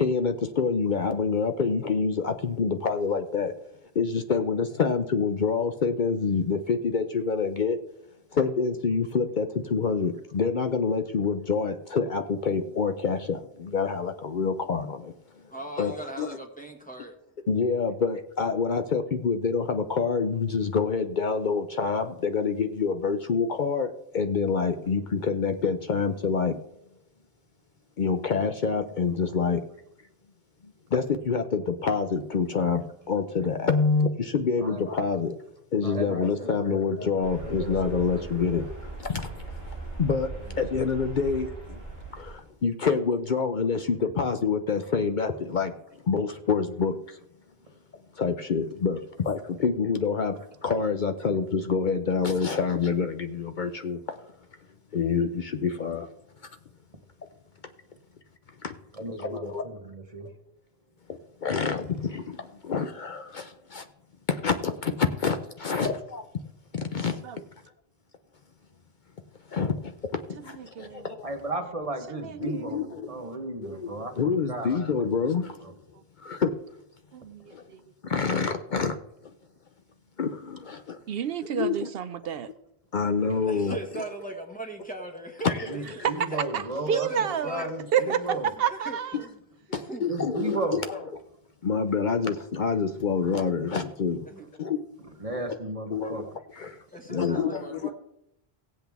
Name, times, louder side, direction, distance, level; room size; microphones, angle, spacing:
voice 1, 0.0-3.5 3.9-7.8 8.3-15.5 15.8-16.4 17.5-26.6 28.0-29.6 30.6-35.4 35.7-40.3 40.6-41.8 42.1-45.7 46.0-47.2 48.1-54.3 54.9-56.1 58.6-58.8 59.2-59.6 61.1-63.9 64.3-66.3 66.7-67.2 69.5-71.3 72.4-73.1 73.6-75.6 76.2-76.5 77.5-77.6 78.0-79.0 80.2-81.0 81.5-81.9 82.9-84.0 85.4-86.0 89.1-89.2 89.7-91.1 91.6-94.3 94.6-94.8 95.3-95.6 95.9-96.8 97.1-97.9, left 5 dB, 55° left, 0.7 m, -27 dB
voice 2, 15.5-17.1 83.4-85.8 86.9-87.7 88.1-88.2 88.8-89.0 89.7-90.1 94.3-94.5 96.9-97.9, right 1 dB, 10° left, 1.5 m, -38 dB
voice 3, 35.8-37.1 37.4-38.4 59.0-60.3 71.2-72.8 73.1-74.1 74.5-75.1 83.2-83.3 85.7-87.1 87.4-87.8 88.2-88.4 90.1-90.8 95.2-96.2, right 2 dB, 35° right, 1.2 m, -34 dB
sound 1, 37.2-42.3, right 3 dB, 75° left, 5.7 m, -39 dB
voice 4, 70.6-71.1 72.1-72.9 77.1-77.8 81.1-82.5 86.0-87.5 87.9-89.3, right 8 dB, 70° right, 0.8 m, -30 dB
17.0 x 8.0 x 3.5 m
omnidirectional pair, 1.1 m